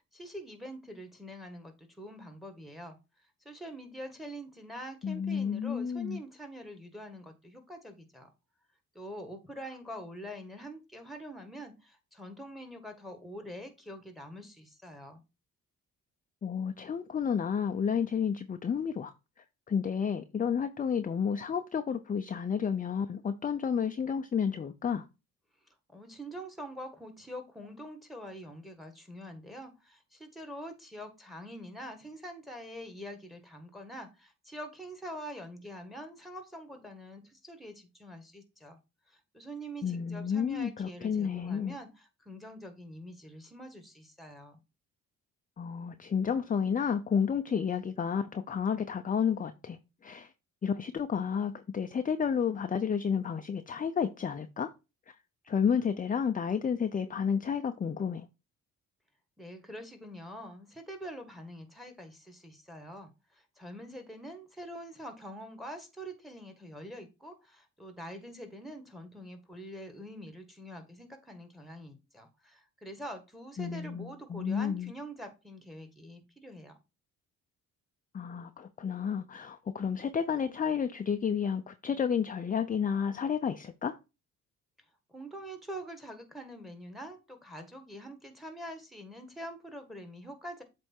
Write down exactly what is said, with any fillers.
시식 이벤트를 진행하는 것도 좋은 방법이에요. 소셜미디어 챌린지나 캠페인으로 음. 손님 참여를 유도하는 것도 효과적이죠. 또 오프라인과 온라인을 함께 활용하면 전통 메뉴가 더 오래 기억에 남을 수 있어요. 어 체험 코너나 온라인 챌린지 모두 흥미로워. 근데 이런 활동이 너무 상업적으로 보이지 않으려면 어떤 점을 신경 쓰면 좋을까? 어, 진정성과 고- 지역 공동체와의 연계가 중요한데요. 실제로 지역 장인이나 생산자의 이야기를 담거나 지역 행사와 연계하면 상업성보다는 투스토리에 집중할 수 있죠. 또 손님이 직접 음, 참여할 기회를 그렇겠네. 제공하면 긍정적인 이미지를 심어줄 수 있어요. 어, 진정성이나 공동체 이야기가 더 강하게 다가오는 것 같아. 이런 시도가 근데 세대별로 받아들여지는 방식에 차이가 있지 않을까? 젊은 세대랑 나이 든 세대의 반응 차이가 궁금해. 네, 그러시군요. 세대별로 반응의 차이가 있을 수 있어요. 젊은 세대는 새로운 서- 경험과 스토리텔링에 더 열려 있고, 또 나이 든 세대는 전통의 본래 의미를 중요하게 생각하는 경향이 있죠. 그래서 두 세대를 음, 모두 고려한 음. 균형 잡힌 계획이 필요해요. 아, 그렇구나. 어, 그럼 세대 간의 차이를 줄이기 위한 구체적인 전략이나 사례가 있을까? 공동의 추억을 자극하는 메뉴나 또 가족이 함께 참여할 수 있는 체험 프로그램이 효과적.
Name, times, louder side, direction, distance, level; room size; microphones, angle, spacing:
voice 1, 0.1-3.0 3.4-8.3 8.9-15.2 25.9-38.8 39.1-44.6 59.4-76.8 85.1-90.6, equal, ahead, 1.6 m, -45 dB
voice 2, 5.0-6.2 16.4-19.1 19.7-25.1 39.8-41.8 45.6-50.3 50.6-54.7 55.1-55.2 55.4-58.3 73.6-74.9 78.1-84.0, left 7 dB, 25° left, 0.5 m, -31 dB
7.8 x 3.5 x 4.4 m
cardioid pair, 90°, 30 cm